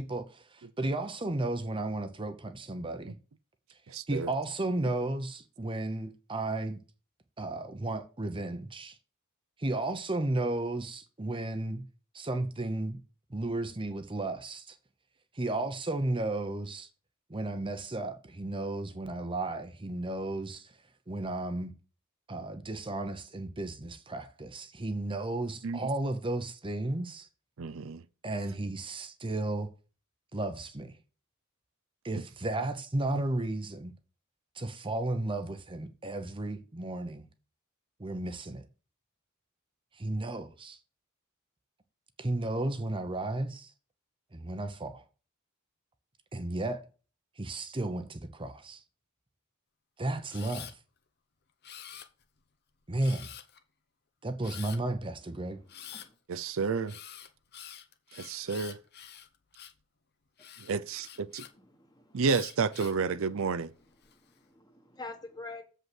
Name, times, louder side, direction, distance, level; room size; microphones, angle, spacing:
voice 1, 0.0-3.2 4.1-6.8 7.4-9.0 9.6-11.8 12.1-13.0 13.3-14.8 15.3-16.9 17.3-20.7 21.1-21.7 22.3-27.3 28.2-29.7 30.3-31.0 32.0-33.9 34.6-37.3 38.0-38.6 39.9-40.8 42.2-43.7 44.3-45.0 46.3-46.8 47.4-48.8 50.0-50.7 52.9-53.3 54.2-55.6, right 2 dB, 25° right, 0.9 m, -33 dB
voice 2, 3.9-4.3 25.6-25.8 27.6-28.0 32.2-32.3 33.1-33.2 56.3-57.0 58.1-58.8 60.6-61.5 62.1-63.7, right 5 dB, 70° right, 0.5 m, -31 dB
Camera, 50.3-50.7 51.6-52.4 53.0-53.6 54.4-54.8 55.7-56.1 56.9-59.8 60.4-61.5 62.2-63.0 63.6-64.2, left 10 dB, 50° left, 0.9 m, -47 dB
voice 3, 55.4-56.1 61.3-62.2 64.0-65.6, left 3 dB, 20° left, 1.5 m, -47 dB
7.4 x 5.4 x 6.1 m
head